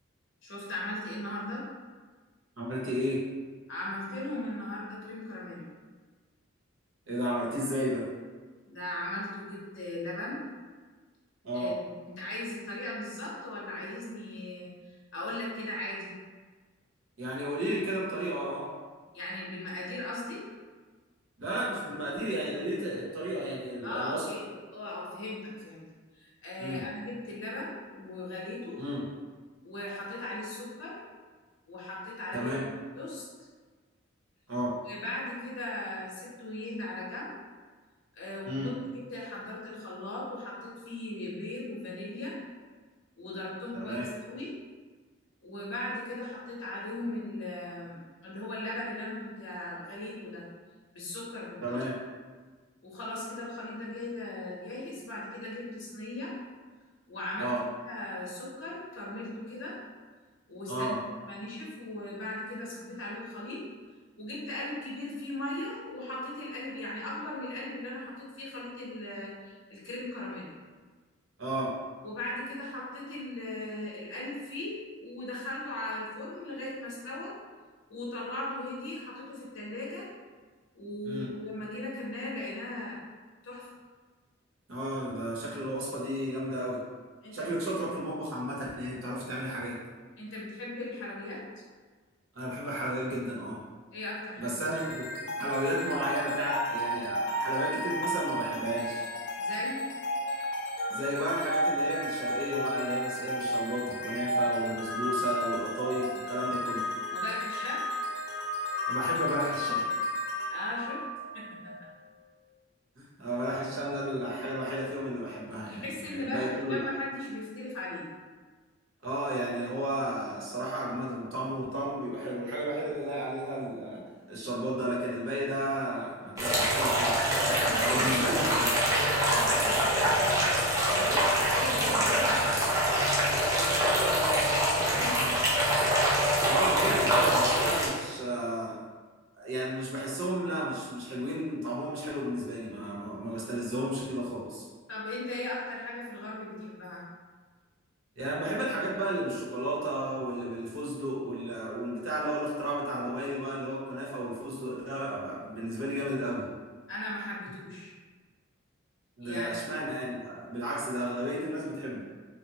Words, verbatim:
شفت عملت ايه النهارده؟ عملتي ايه؟ عملت لهم النهارده كريم كراميل. ايه ده عملتيه ازاي ده؟ ده عملته، جبت لبن. إيه، اه. انت عايز الطريقه بالظبط ولا عايزني اقول لك كده عادي؟ يعني قولي لي كده الطريقه اه. يعني بالمقادير قصدي. لا لا مش بالمقادير، يعني قولي لي الطريقه يعني ال- اه، الوصفه. اوكي. اه، فهمتك فهمتك. آه امم. انا جبت اللبن وغليته، امم. وحطيت عليه السكر، وحطيت عليه تمام. توست. اه. وبعد كده سبته يهدى على جنب. آه وفضلت امم. جبت حضرت الخلاط وحطيت فيه بيض وفانيليا، وضربتهم كويس تمام. قوي. وبعد كده حطيت عليهم ال- اللي هو اللبن اللي انا كنت غليته ده بالسكر بالتوست. تمام. وخلاص كده الخليط ده جاي جاهز. بعد كده جبت صينية وعملت اه. فيها سكر كرملته كده، واستنيت اه. لما نشف. وبعد كده صبيت عليه الخليط، وجبت قالب كبير فيه مية، وحطيت القالب يعني اكبر من القالب اللي انا حطيت فيه خليط ال- الكريم كراميل. اه. وبعد كده حطيت ال- القالب فيه، ودخلته على الفرن لغاية ما استوى. وطلعته هدي، حطيته في التلاجة. امم. ولما جينا كلناه لقيناه تحفة. اه ده شكل الوصفه دي جامده قوي. انت شكلك شاطره في المطبخ عامه، يعني بتعرفي تعملي حاجات. انت بتحب الحلويات؟ انا بحب الحلويات جدا اه. ايه اكتر بس حلويات؟ انا حلويات معينه فيها، يعني حلويات كتير مثلا ما بحبهاش. زي؟ زي بقى الحاجات اللي هي الشرقية بقى، اللي هي مثلا الشربات، الكنافة والبسبوسة والقطايف والكلام ده كله. وبلح الشام؟ بحب بلح الشام. اه، شفت. أنا بلح الشام ده الحاجة الوحيدة فيهم اللي بحبها، تحس ان يعني الباقي بلح كله الشام لا. محدش بيختلف عليه. اه يعني هو الصراحة أجمد، وطعمه وطعمه بيبقى حلو، الحاجة الوحيدة اللي لاقي عليها ال- الشربات ده، لكن الباقي ده مفيش أحسن منه. أو بالنسبة لي مفيش أحسن. بقول لك حلو جدا. اه أنا بقول لك كده، بس أنا مش يعني مش بحسهم، لا مش مش حلوين، طعمهم مش حلو بالنسبة لي، ما ما, ما بستلذهمش كده خالص. طب انت ايه اكتر حاجة في الغرب بتحبها؟ يعني بحب الحاجات بقى اللي بالشوكولاتة واللي بالفستق وال- والبتاع اللي هو الاختراع بتاع دبي بقى، اللي هو الكنافة والفستق ده بالنسبة لي جامد قوي. انا ما حبيتهوش ده يعني. اشمعنى يعني؟ بالعكس ده أغلبية الناس بتحبه.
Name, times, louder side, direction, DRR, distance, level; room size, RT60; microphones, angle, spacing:
voice 1, 0.4-1.7 3.7-5.6 8.7-10.5 11.5-16.1 19.1-20.4 23.8-25.8 26.1-28.8 29.6-31.0 31.7-32.5 33.0-33.3 34.9-37.3 38.2-42.4 43.2-44.0 44.3-44.5 45.4-50.4 50.9-51.8 52.8-56.3 57.1-57.5 57.8-59.8 60.5-61.0 61.2-63.6 64.1-70.5 72.0-77.4 77.9-80.1 80.7-83.0 83.4-83.7 87.2-87.5 90.2-91.4 93.9-94.6 99.4-99.8 107.1-107.9 110.5-111.1 111.3-111.7 115.7-118.1 127.4-128.5 129.2-132.8 133.5-135.2 143.3-143.6 144.9-147.0 156.9-157.9 159.2-159.7, left 1 dB, 70° left, -5 dB, 0.7 m, -38 dB
voice 2, 2.6-3.2 7.1-8.0 11.4-11.7 17.2-18.7 21.4-24.3 26.6-26.8 28.8-29.0 32.3-32.6 34.5-34.7 38.5-38.7 43.7-44.1 51.6-51.9 57.4-57.6 60.7-61.0 71.4-71.7 81.0-81.3 84.7-86.8 87.3-89.8 92.3-93.6 94.4-99.0 100.9-106.8 108.9-109.9 113.0-116.8 119.0-124.0 124.3-127.3 127.8-128.7 136.5-138.8 139.4-144.6 148.2-156.4 159.2-162.0, right 1 dB, 80° right, -5 dB, 0.8 m, -33 dB
sound 1, 94.7-111.8, left 1 dB, 55° left, 0.3 m, -33 dB
sound 2, 126.4-137.9, equal, 15° right, 0.4 m, -25 dB
2.8 x 2.0 x 2.7 m, 1.4 s
head